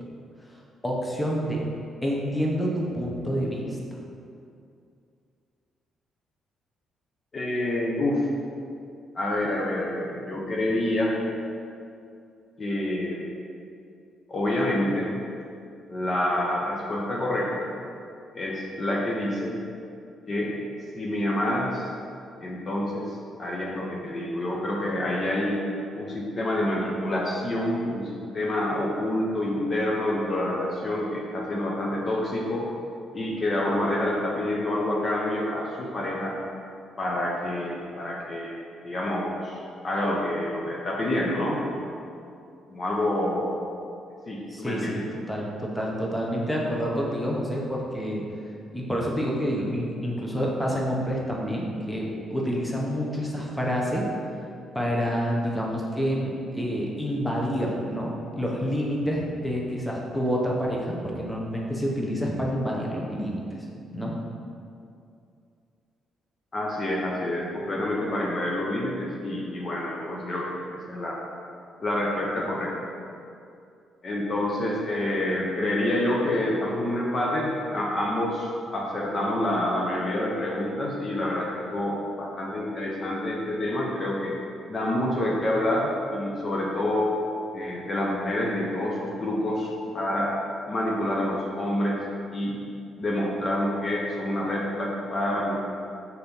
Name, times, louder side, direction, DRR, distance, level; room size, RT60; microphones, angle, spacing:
voice 1, 0.8-1.6 2.0-3.8 44.5-45.0 45.3-48.2 48.7-54.0 54.7-63.4 63.9-64.1, equal, 10° left, -3 dB, 1.0 m, -28 dB
voice 2, 7.3-8.3 9.1-11.1 12.6-13.3 14.3-15.1 15.9-17.7 18.3-19.5 20.3-20.5 20.9-21.9 22.4-23.1 23.4-25.6 25.9-32.7 33.1-36.4 37.0-38.6 38.8-41.8 42.7-43.5 44.3-45.0 66.5-71.2 71.8-72.9 74.0-84.3 84.7-87.1 87.5-90.3 90.7-92.0 92.3-92.5 93.0-95.6, left 1 dB, 40° left, -3 dB, 0.8 m, -27 dB
4.3 x 4.2 x 5.3 m, 2.5 s
cardioid pair, 90°, 0 cm